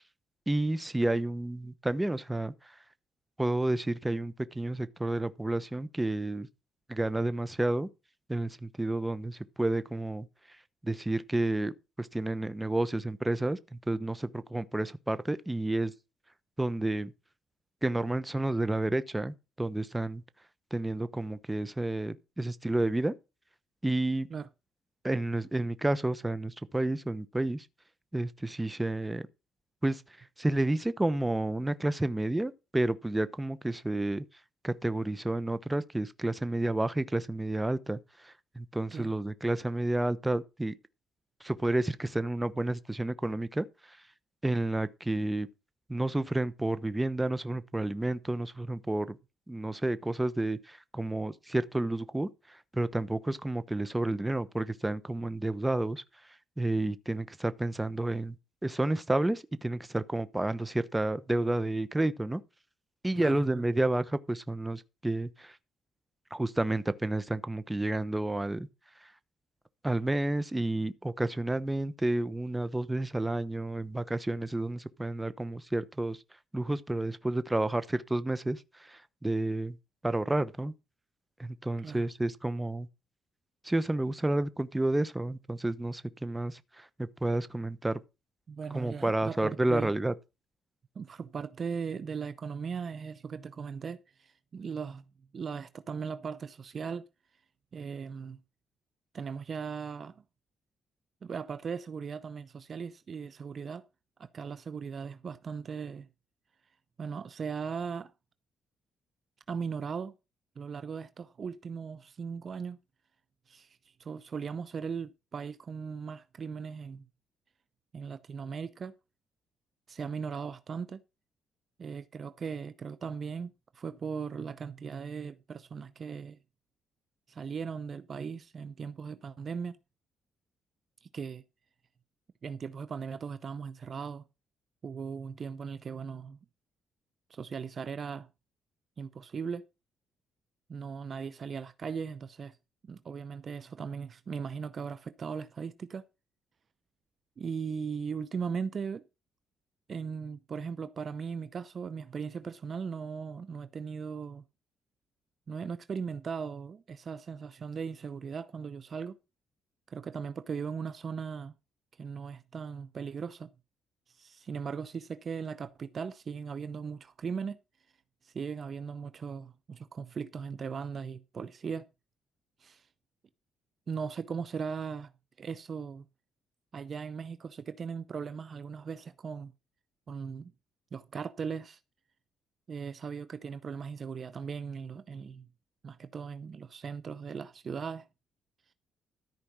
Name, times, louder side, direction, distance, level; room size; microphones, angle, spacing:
voice 1, 0.5-2.5 3.4-6.5 6.9-7.9 8.3-10.3 10.8-11.7 12.0-15.9 16.6-17.1 17.8-20.2 20.7-23.1 23.8-24.3 25.0-27.7 28.1-29.3 29.8-30.0 30.4-34.2 34.6-40.7 41.4-43.7 44.4-45.5 45.9-49.2 49.5-56.0 56.6-58.3 58.6-62.4 63.0-65.6 66.3-68.7 69.8-76.2 76.5-79.7 80.0-80.7 81.4-82.9 83.6-86.9 87.2-88.0 88.7-90.1, right 2 dB, 10° right, 0.9 m, -30 dB
voice 2, 63.2-63.6 81.8-82.0 88.5-89.9 91.0-95.0 95.3-97.0 97.7-98.4 99.1-100.2 101.2-103.8 104.2-106.1 107.0-108.1 109.5-110.1 110.6-112.8 113.5-113.7 114.0-117.1 117.9-118.9 119.9-121.0 121.8-126.4 127.3-129.7 131.1-131.4 132.4-134.3 134.8-136.4 137.3-138.3 139.0-139.6 140.7-142.6 142.9-146.0 147.4-149.0 149.9-154.4 155.5-159.2 159.9-161.5 162.0-163.5 164.2-167.6 168.2-171.8 172.6-172.8 173.9-175.1 175.4-176.1 176.7-179.5 180.1-180.5 180.9-181.8 182.7-185.5 185.8-188.1, right 6 dB, 45° right, 0.7 m, -38 dB
13.0 x 5.1 x 6.1 m
cardioid pair, 90°, 0 cm